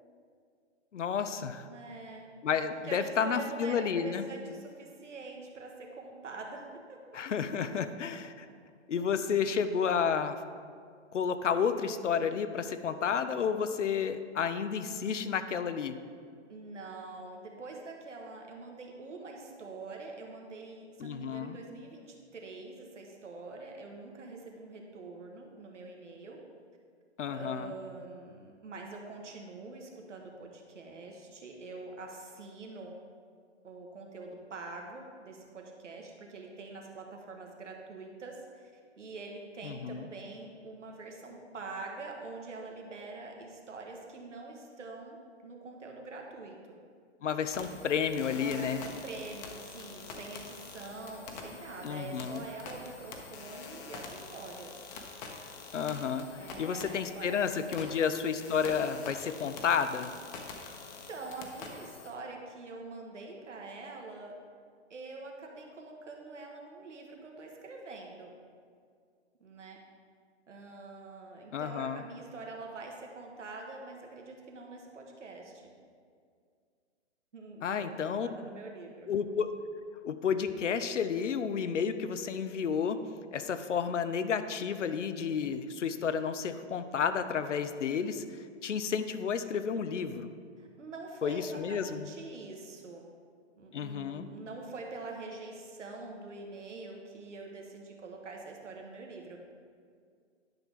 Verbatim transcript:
Nossa, mas deve estar na não fila é ali, né? interessante o suficiente pra ser contada. E você chegou a colocar outra história ali pra ser contada ou você ainda insiste naquela ali? Não, depois daquela eu mandei uma história, eu mandei, se eu não me engano, em dois Uhum. mil e vinte e três essa história, eu nunca recebi um retorno no meu e-mail. Aham. Hã, mas eu continuo escutando o podcast, eu assino o conteúdo pago desse podcast, porque ele tem nas plataformas gratuitas, e ele tem Uhum. também uma versão paga, onde ela libera histórias que não estão no conteúdo gratuito. Uma versão premium ali, Uma versão né? premium, sim, sem edição, sem nada, é só Uhum. ela, o microfone e as histórias. Aham. E você tem esperança que um dia a sua história vai ser contada? Então, a minha história que eu mandei pra ela, eu acabei colocando ela num livro que eu tô escrevendo, né. Hã, então a a minha Aham. história ela vai ser contada, mas acredito que não nesse podcast. Ah, Vai ser então contada no meu livro. o po o podcast ali, o e-mail que você enviou, essa forma negativa ali de sua história não ser contada através deles, te incentivou a escrever um livro. Não foi Foi isso exatamente mesmo? isso. Uhum. Não foi pela rejeição do e-mail que eu decidi colocar essa história no meu livro.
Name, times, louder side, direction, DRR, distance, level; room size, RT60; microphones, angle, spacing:
voice 1, 0.9-1.7 2.4-4.3 7.1-8.3 8.9-10.4 11.1-16.0 21.0-21.6 27.2-27.7 39.6-40.0 47.2-48.8 51.8-52.4 55.7-56.3 56.6-60.1 71.5-72.0 77.6-78.3 79.1-79.5 80.0-83.0 83.3-88.2 88.6-90.3 91.2-92.1 93.7-94.3, left 7 dB, 80° left, 10 dB, 0.6 m, -31 dB
voice 2, 1.7-2.3 2.8-7.0 7.6-7.7 8.0-8.1 8.4-8.5 8.9-9.5 16.5-26.4 27.3-33.0 33.6-46.8 48.3-54.8 56.4-57.9 61.1-64.3 64.9-68.4 69.4-69.8 70.5-75.7 77.3-79.1 90.6-93.1 93.5-99.4, right 3 dB, 85° right, 1 dB, 1.3 m, -45 dB
sound 1, 47.5-62.1, left 4 dB, 40° left, 1.0 m, -46 dB
10.5 x 5.9 x 3.5 m, 2.1 s
hypercardioid pair, 125°, 36 cm